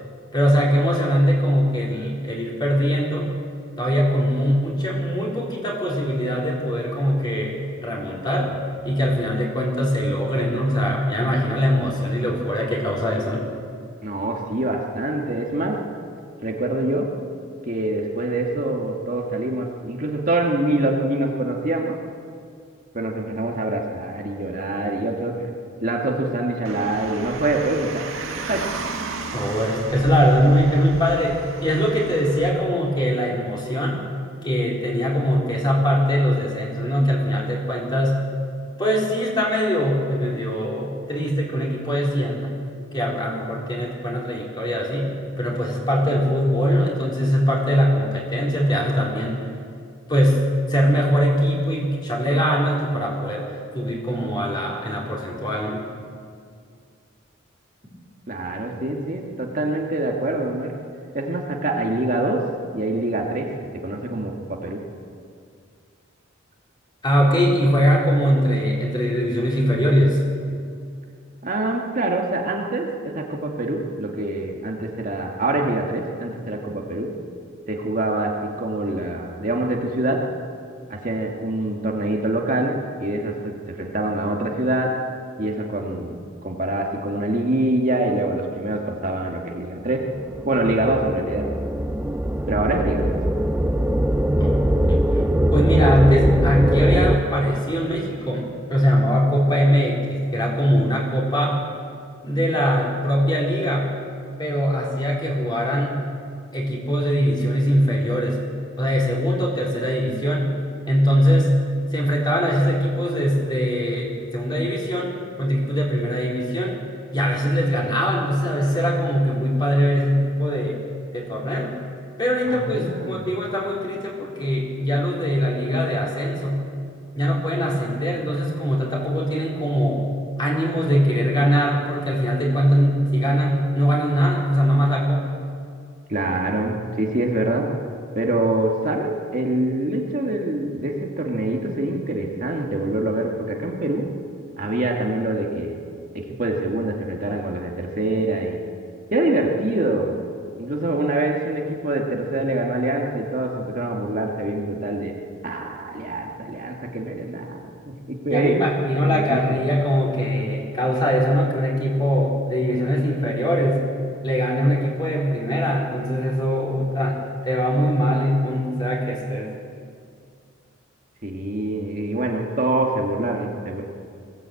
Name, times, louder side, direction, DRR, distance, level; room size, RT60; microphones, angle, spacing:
voice 1, 0.3-3.3 3.8-8.5 8.8-13.5 29.3-34.0 34.4-38.2 38.8-42.6 42.9-49.4 50.1-50.4 50.7-53.5 53.7-55.8 67.0-70.2 94.4-95.0 95.5-101.6 102.2-104.0 104.4-106.0 106.5-108.4 108.8-110.5 110.9-111.5 111.9-115.1 115.4-116.8 117.1-120.8 121.1-121.7 122.2-126.6 127.1-130.1 130.4-135.5 158.3-163.8 164.2-169.5, equal, 20° left, -3 dB, 4.2 m, -21 dB
voice 2, 14.0-15.8 16.4-17.1 17.7-22.0 22.9-25.3 25.8-28.1 28.5-28.6 58.3-60.7 61.1-62.4 62.7-63.5 63.8-64.8 71.4-77.1 77.7-78.3 78.6-80.2 80.9-84.9 85.4-86.2 86.4-90.0 90.5-91.5 92.5-93.2 122.5-123.3 136.1-137.7 138.2-144.1 144.6-145.8 146.1-148.6 149.1-150.1 150.6-155.1 155.4-158.6 159.0-159.6 171.2-173.8, right 2 dB, 40° right, 0 dB, 2.0 m, -25 dB
Car, 26.6-32.5, right 4 dB, 85° right, 1.9 m, -34 dB
sound 1, 90.2-97.2, right 1 dB, 10° right, 0.5 m, -21 dB
21.5 x 16.0 x 8.4 m, 2.2 s
head